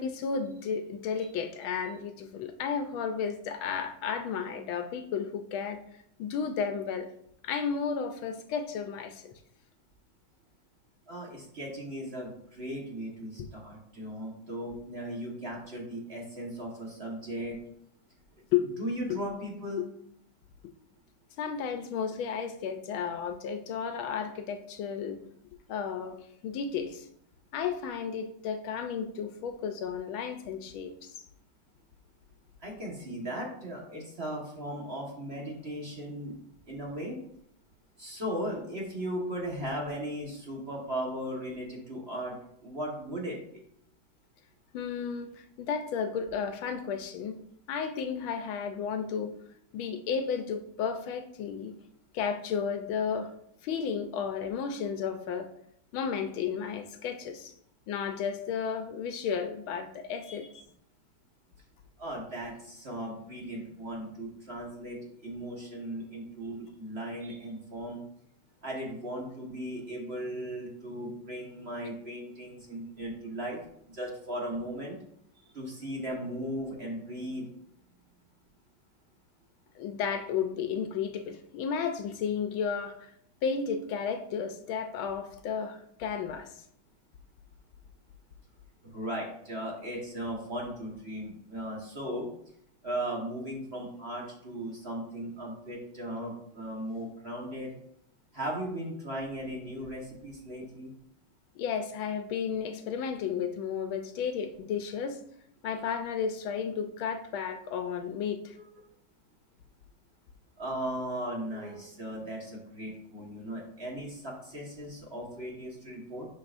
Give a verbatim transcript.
be so de- delicate and beautiful. I have always uh, admired uh, people who can do them well. I'm more of a sketcher myself. Uh, sketching is a great way to start, you know, though uh, you capture the essence of a subject. Do you draw people? Sometimes, mostly, I sketch uh, objects or architectural uh, details. I find it uh, calming to focus on lines and shapes. I can see that. Uh, it's a form of meditation in a way. So, if you could have any superpower related to art, what would it be? Hmm, that's a good, uh, fun question. I think I had want to be able to perfectly capture the feeling or emotions of a moment in my sketches, not just the visual but the essence. Uh, that's a brilliant one to translate emotion into line and form. I did want to be able to bring my paintings in, into life just for a moment, to see them move and breathe. That would be incredible. Imagine seeing your painted character step off the canvas. Right, uh, it's uh, fun to dream. Uh, so, uh, moving from art to something a bit uh, uh, more grounded, have you been trying any new recipes lately? Yes, I have been experimenting with more vegetarian dishes. My partner is trying to cut back on meat. Oh, nice. Uh, that's a great goal. You know, any successes or failures to report?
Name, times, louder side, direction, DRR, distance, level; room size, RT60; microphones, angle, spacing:
voice 1, 0.0-5.8 6.2-7.1 7.4-9.3 13.4-13.5 18.5-18.7 19.1-19.2 19.8-19.9 21.4-25.2 25.7-27.1 27.5-31.1 44.7-47.4 47.7-49.3 49.7-51.7 52.1-53.3 53.6-55.5 55.9-57.5 57.9-60.5 79.8-83.1 83.4-86.6 101.5-105.2 105.6-108.6, left 6 dB, 75° left, 8 dB, 1.4 m, -33 dB
voice 2, 11.1-17.6 18.8-19.8 32.6-36.4 36.7-37.2 38.0-42.4 42.6-43.6 60.2-60.5 62.0-68.0 68.6-73.6 73.9-75.0 75.3-77.5 88.8-92.3 92.8-97.7 98.3-100.9 110.6-116.3, right 1 dB, 35° right, -2 dB, 1.3 m, -37 dB
11.5 x 4.7 x 2.5 m, 0.71 s
omnidirectional pair, 2.3 m